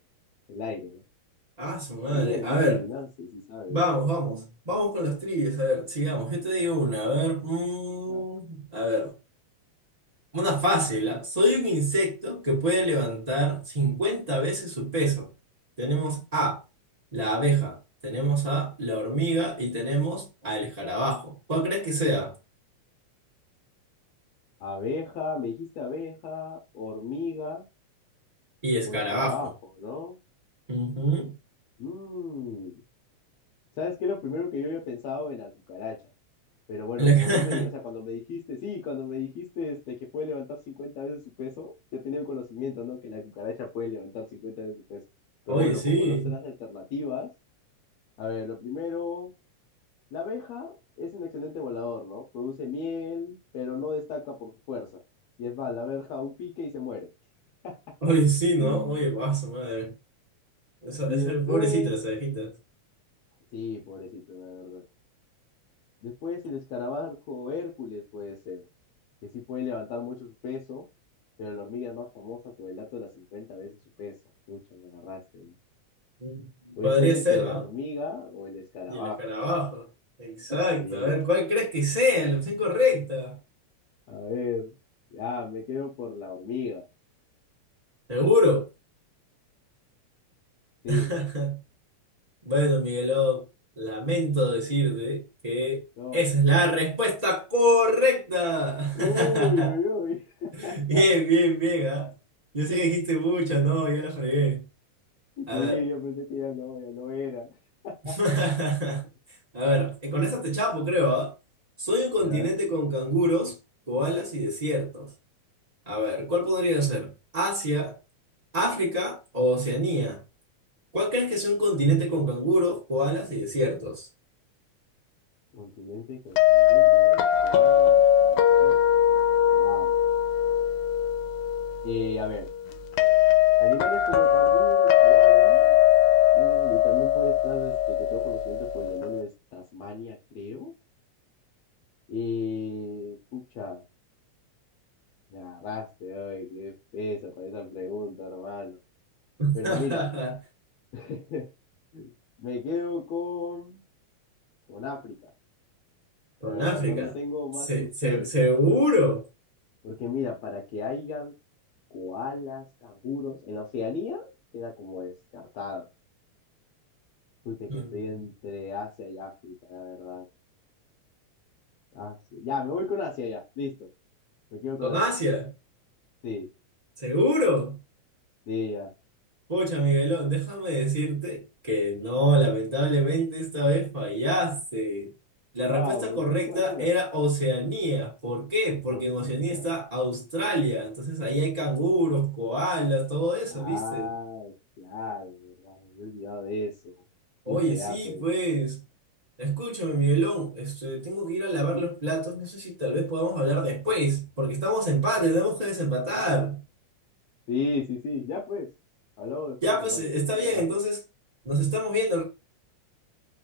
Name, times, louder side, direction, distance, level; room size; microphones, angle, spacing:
voice 1, 0.5-1.0 2.1-3.8 8.1-8.2 24.6-27.7 28.8-30.2 31.8-32.8 33.8-36.0 36.7-45.0 45.5-47.3 48.2-49.3 50.1-54.9 55.4-57.1 57.6-57.9 58.6-59.4 61.1-61.9 63.5-64.8 66.0-68.6 69.2-70.8 71.4-74.2 74.5-75.5 76.8-79.2 80.8-81.2 84.1-84.7 85.1-86.9 90.8-91.1 96.0-96.2 99.0-101.0 102.7-102.8 105.4-107.6 107.8-108.2 112.1-112.5 125.5-128.8 129.5-130.0 131.8-132.5 133.6-135.8 136.3-140.7 142.1-143.8 145.3-148.8 149.5-150.1 150.9-151.5 151.9-152.1 152.4-153.8 154.7-155.3 156.4-158.8 159.8-161.3 161.9-165.9 167.5-170.3 171.9-173.9 174.5-175.0 176.2-176.5 178.5-178.9 185.6-186.9 188.9-189.7 193.5-197.0 197.5-198.2 207.5-208.7 209.2-210.7, left 4 dB, 75° left, 1.9 m, -34 dB
voice 2, 1.6-2.8 3.7-9.1 10.3-15.3 15.8-16.6 17.1-17.8 18.0-22.3 28.6-29.5 30.7-31.3 37.0-37.7 45.5-46.4 58.0-59.9 60.8-62.5 76.2-77.6 78.9-79.9 80.2-83.4 88.1-88.6 90.9-91.6 92.4-93.4 93.8-95.8 96.1-99.7 100.5-102.1 102.5-104.6 105.5-105.8 108.0-109.1 109.5-111.3 111.8-113.5 113.9-115.1 115.9-118.0 118.5-120.2 120.9-124.1 149.4-150.4 156.4-157.1 157.7-159.2 167.7-168.1 174.8-175.5 177.0-177.8 179.5-185.1 185.5-194.1 197.4-198.8 199.4-206.6 209.6-211.0 211.4-212.2, equal, 30° right, 0.7 m, -25 dB
sound 1, 126.4-139.2, left 12 dB, 90° left, 2.0 m, -20 dB
4.7 x 3.0 x 2.5 m
omnidirectional pair, 3.4 m